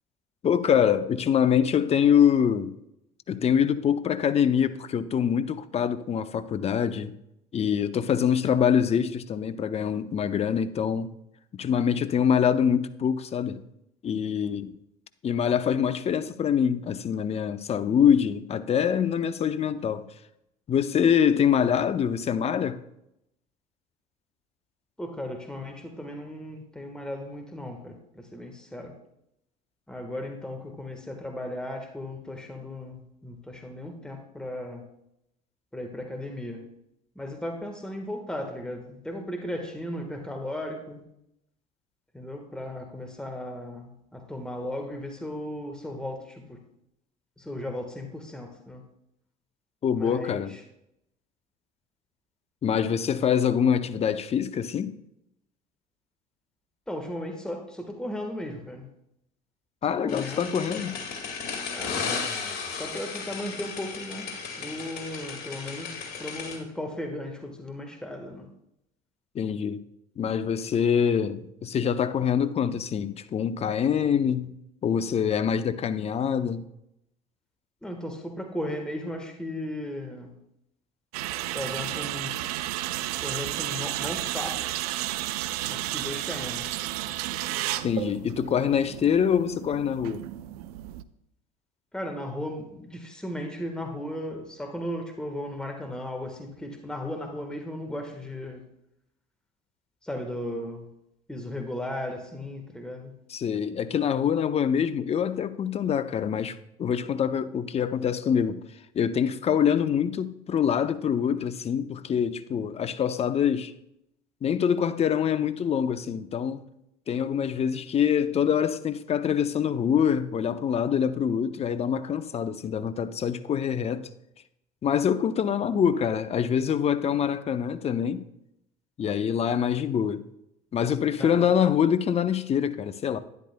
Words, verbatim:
Pô, cara, ultimamente eu tenho eu tenho ido pouco para academia porque eu estou muito ocupado com a faculdade e eu estou fazendo uns trabalhos extras também para ganhar um- uma grana, então ultimamente eu tenho malhado muito pouco, sabe? E, e malhar faz uma diferença para mim, assim, na minha saúde, até na minha saúde mental. Você tem malhado? Você malha? Pô, cara, ultimamente eu também não tenho malhado muito não, cara, pra ser bem sincero. Agora então que eu comecei a trabalhar, tipo, eu não tô achando, não tô achando nenhum tempo pra, pra ir pra academia. Mas eu tava pensando em voltar, tá ligado? Até comprei creatina, um hipercalórico, entendeu? Pra começar a, a tomar logo e ver se eu, se eu volto, tipo, se eu já volto cem por cento, né? Pô, boa, cara. Mas, Mas você faz alguma atividade física assim? então, ultimamente só, só tô correndo mesmo, cara. Só Ah, legal, você tá correndo. correndo. Só para tentar manter um pouco, né? O, pelo menos para não ficar ofegante quando subir uma escada, né? Entendi. Mas você, você já tá correndo quanto assim? Tipo um quilômetro? Ou você é mais da caminhada? Não, então se for para correr mesmo, acho que eu aguento um, correr assim, não, não stop, acho que dois quilômetros. Entendi. E tu corre na esteira ou você corre na rua? Cara, na rua, dificilmente na rua, só quando tipo, eu vou no Maracanã, algo assim, porque tipo, na rua, na rua mesmo eu não gosto de, sabe, do piso regular, assim, tá ligado? Sei. Aqui na rua, na rua mesmo, eu até curto andar, cara, mas eu vou te contar o que acontece comigo. Eu tenho que ficar olhando muito pro lado e pro outro, assim, porque, tipo, as calçadas, nem todo quarteirão é muito longo, assim, então tem algumas vezes que toda hora você tem que ficar atravessando rua, olhar para um lado, olhar para o outro, aí dá uma cansada, assim, dá vontade só de correr reto. Mas eu curto andar na rua, cara. Às vezes eu vou até o Maracanã também, e aí lá é mais de boa. Mas eu prefiro andar Cara, na rua do que andar na esteira, cara, sei lá.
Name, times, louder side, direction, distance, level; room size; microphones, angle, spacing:
voice 1, 0.4-2.7 3.3-7.2 7.5-11.1 11.5-13.6 14.0-14.7 15.2-20.1 20.7-22.8 49.8-50.5 52.6-54.9 59.8-60.9 69.3-69.8 70.2-74.5 74.8-76.6 87.8-90.2 103.3-108.6 108.9-113.7 114.4-116.6 117.1-124.1 124.8-128.2 129.0-130.2 130.7-133.2, left 8 dB, 30° left, 0.6 m, -25 dB
voice 2, 25.0-29.0 29.9-34.9 35.7-36.7 37.1-41.0 42.1-46.6 47.4-48.8 49.9-50.6 56.9-58.9 59.9-60.9 61.7-62.0 62.7-68.5 77.8-80.3 81.5-82.6 83.2-84.8 85.6-86.7 91.9-98.6 100.0-100.9 101.3-103.2 131.1-131.5, left 1 dB, 5° left, 1.4 m, -36 dB
sound 1, 60.1-66.6, left 5 dB, 50° left, 2.0 m, -35 dB
sound 2, 81.1-91.0, right 14 dB, 75° right, 0.5 m, -32 dB
12.0 x 10.0 x 2.2 m
hypercardioid pair, 70°, 20 cm